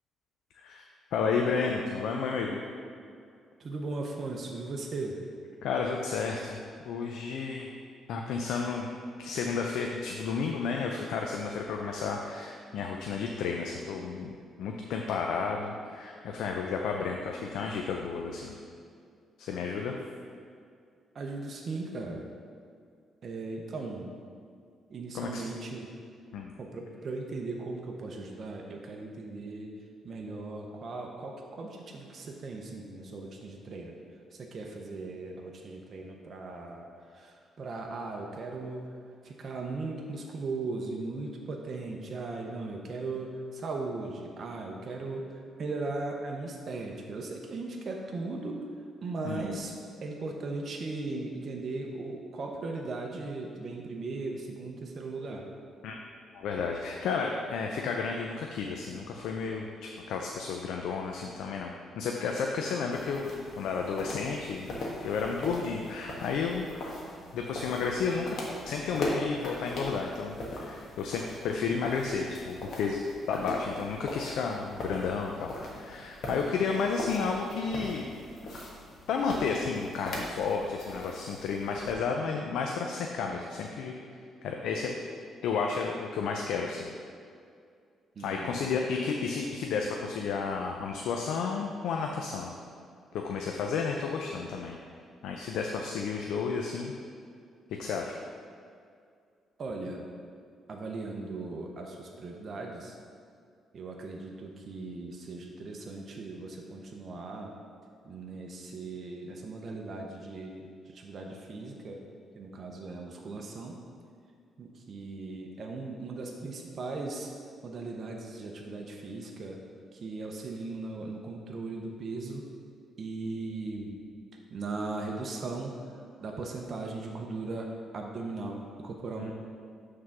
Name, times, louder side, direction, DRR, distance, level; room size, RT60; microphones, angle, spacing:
voice 1, 0.5-0.9 1.1-2.6 5.6-6.6 6.8-7.7 8.1-8.9 9.2-14.3 14.6-18.5 19.4-19.9 25.1-25.4 26.3-26.5 49.2-49.4 55.8-56.0 56.3-63.3 63.6-64.7 65.0-66.7 67.3-68.4 68.7-73.0 73.3-78.1 79.1-83.9 84.4-84.9 85.4-86.9 88.2-92.5 93.1-94.8 95.2-96.9 97.7-98.2 129.2-129.3, left 5 dB, 85° left, 1 dB, 0.5 m, -32 dB
voice 2, 3.6-5.2 21.1-22.3 23.2-24.1 24.9-25.9 26.6-29.8 30.0-34.0 34.4-38.9 39.2-48.6 49.0-49.7 50.0-55.5 88.2-88.6 99.6-100.0 100.7-102.9 103.7-107.5 108.0-112.0 112.4-113.8 114.6-117.3 117.6-119.6 119.9-122.5 123.0-123.9 124.5-125.7 126.2-127.7 127.9-129.3, right 3 dB, 50° right, 1 dB, 0.8 m, -38 dB
sound 1, 62.9-81.9, left 1 dB, 65° left, 1.3 m, -40 dB
6.5 x 3.7 x 6.0 m, 2.3 s
cardioid pair, 90°, 0 cm